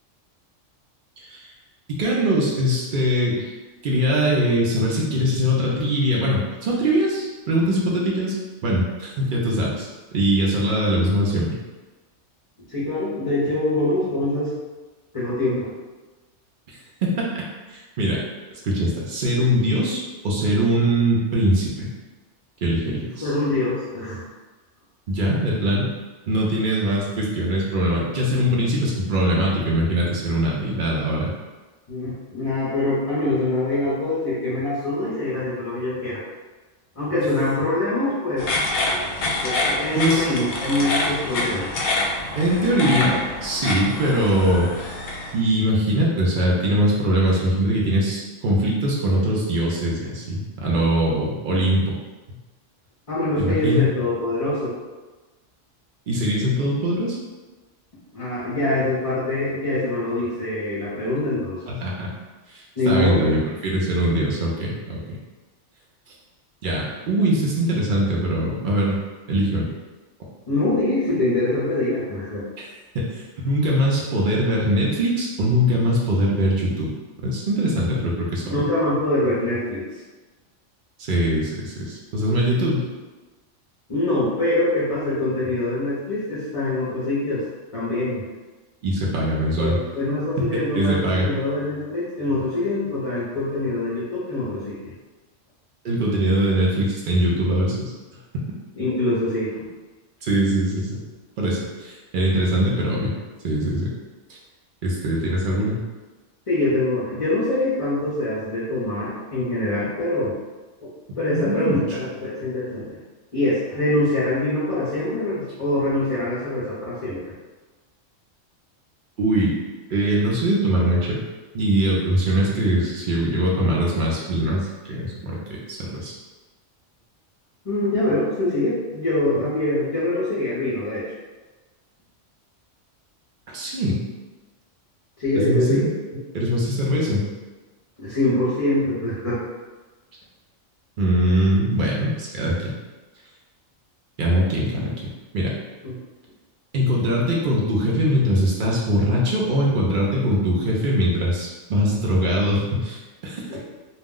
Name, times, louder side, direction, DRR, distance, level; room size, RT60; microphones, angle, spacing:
voice 1, 2.0-3.5 3.8-8.4 8.6-11.6 17.0-17.4 17.7-18.2 18.6-21.9 22.6-23.3 25.1-25.9 26.3-31.3 40.0-40.3 42.4-44.9 45.3-52.0 52.3-52.4 53.4-53.9 56.1-57.2 61.7-62.1 62.5-65.2 66.6-69.0 69.3-69.7 72.6-72.7 73.1-76.9 77.2-78.7 81.0-82.8 88.8-89.8 90.7-91.3 95.8-97.9 100.2-101.0 101.4-103.1 103.4-103.9 104.8-105.8 111.3-111.8 119.2-119.6 119.9-121.2 121.5-126.1 133.5-134.0 135.3-135.9 136.3-137.2 141.0-142.7 144.2-145.1 145.3-145.6 146.7-153.4, equal, 60° right, -3 dB, 0.5 m, -22 dB
voice 2, 12.7-14.6 15.1-15.7 22.9-24.2 31.9-36.2 37.0-38.5 39.4-41.7 53.1-54.7 58.1-61.7 62.8-63.2 70.5-72.5 78.5-79.8 83.9-87.4 87.7-88.2 89.4-94.9 98.8-99.6 105.5-105.6 106.5-110.3 111.2-113.0 113.3-117.3 127.6-131.0 135.2-135.9 138.0-139.4 145.8-146.0 153.5-153.6, left 2 dB, 35° left, -10 dB, 0.6 m, -24 dB
sound 1, 38.4-45.3, left 2 dB, 70° left, 0.8 m, -26 dB
2.3 x 2.0 x 3.6 m, 1.3 s
omnidirectional pair, 1.3 m